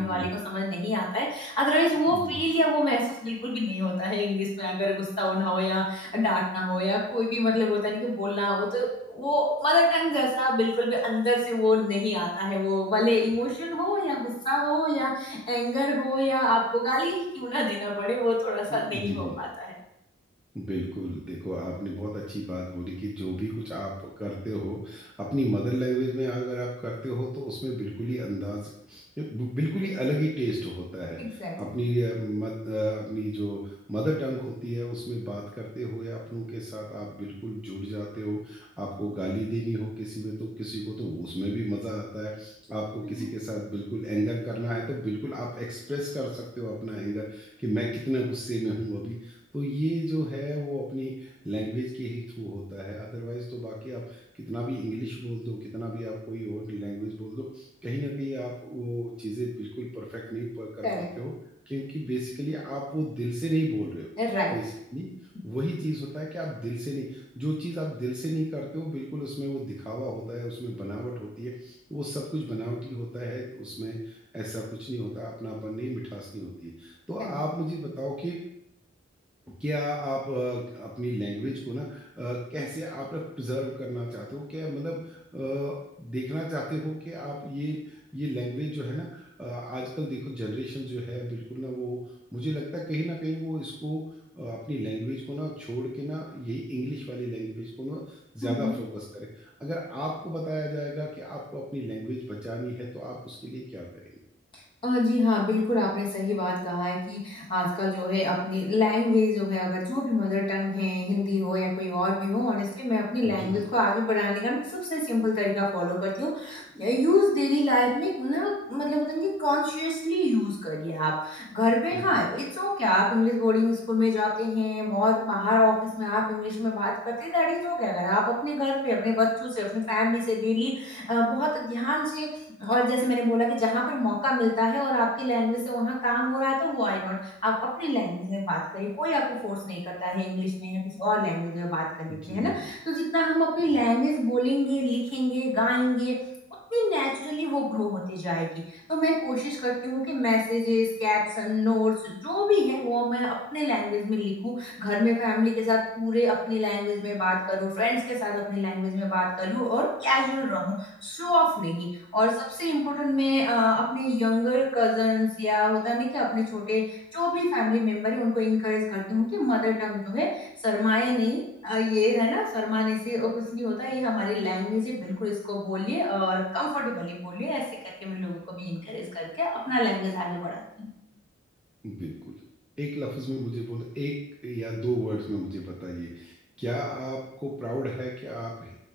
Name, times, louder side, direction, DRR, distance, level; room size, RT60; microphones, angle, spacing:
voice 1, 0.0-19.7 31.2-31.5 43.2-43.3 60.8-61.1 64.2-64.6 77.2-77.4 98.4-98.7 104.8-132.3 132.6-146.1 146.7-161.9 162.1-177.6 178.0-180.9, left 1 dB, 25° left, -4 dB, 1.1 m, -26 dB
voice 2, 18.7-19.3 20.5-61.3 61.7-64.1 64.5-65.1 65.4-78.4 79.6-92.0 92.3-94.0 94.3-103.9 113.2-113.6 121.9-122.2 142.1-142.7 181.8-182.3 182.8-184.2 184.4-188.7, equal, 5° right, -5 dB, 0.5 m, -33 dB
3.4 x 3.0 x 4.5 m, 0.79 s
head